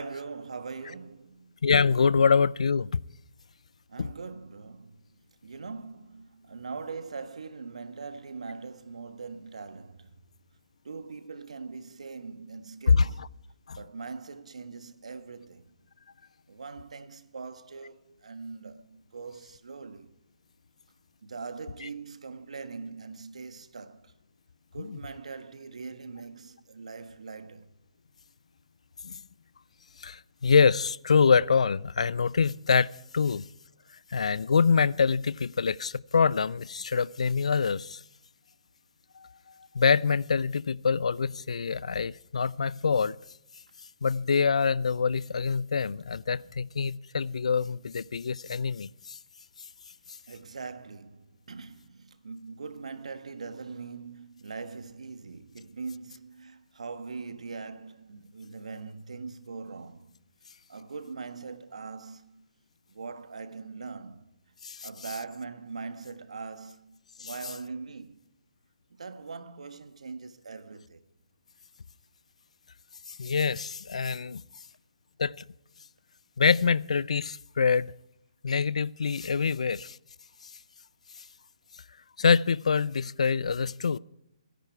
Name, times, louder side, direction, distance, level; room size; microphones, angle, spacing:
voice 1, 0.0-1.6 3.9-4.9 5.4-10.1 10.8-13.3 13.8-15.7 16.5-20.1 21.2-24.1 24.7-27.7 35.6-35.7 50.3-60.2 60.7-62.5 62.9-64.2 64.8-68.2 68.9-71.0 79.3-79.6, right 4 dB, 80° right, 1.4 m, -41 dB
voice 2, 1.6-2.9 4.0-4.1 12.9-13.3 13.7-13.8 21.8-21.9 24.8-25.0 29.0-29.2 30.0-33.4 34.1-38.0 39.2-39.3 39.7-43.2 44.0-49.2 64.6-64.9 67.2-67.3 73.1-74.4 75.2-75.4 76.4-77.9 78.4-80.0 80.4-80.5 82.2-84.0, left 5 dB, 75° left, 0.5 m, -25 dB
24.0 x 10.5 x 4.6 m
hypercardioid pair, 150°, 3 cm